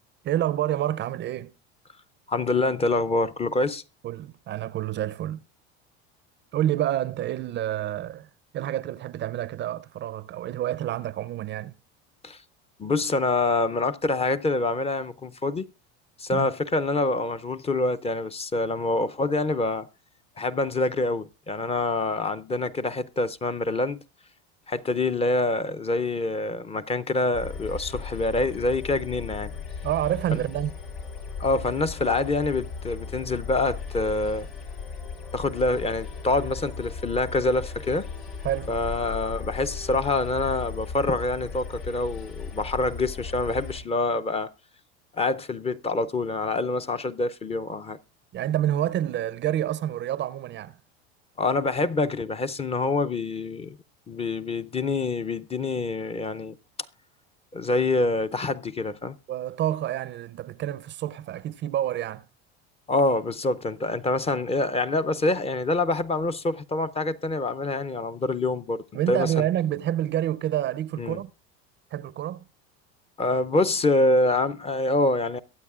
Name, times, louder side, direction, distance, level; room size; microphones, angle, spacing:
voice 1, 0.2-1.5 4.0-5.4 6.5-8.3 8.5-11.7 16.3-16.5 29.8-30.7 38.4-38.7 48.3-50.8 59.3-62.2 68.9-71.3 71.9-72.4, right 12 dB, 35° right, 0.5 m, -28 dB
voice 2, 2.3-3.8 12.2-12.4 12.8-15.7 16.2-19.9 20.4-24.0 24.7-29.5 31.4-34.5 35.3-38.1 38.7-44.5 45.2-48.0 51.4-53.8 54.1-56.6 57.5-59.1 62.9-69.5 71.0-71.2 73.2-75.4, left 2 dB, 20° left, 0.5 m, -26 dB
sound 1, 27.3-43.8, left 5 dB, 85° left, 3.3 m, -37 dB
22.5 x 8.0 x 2.4 m
supercardioid pair, 110°, 31 cm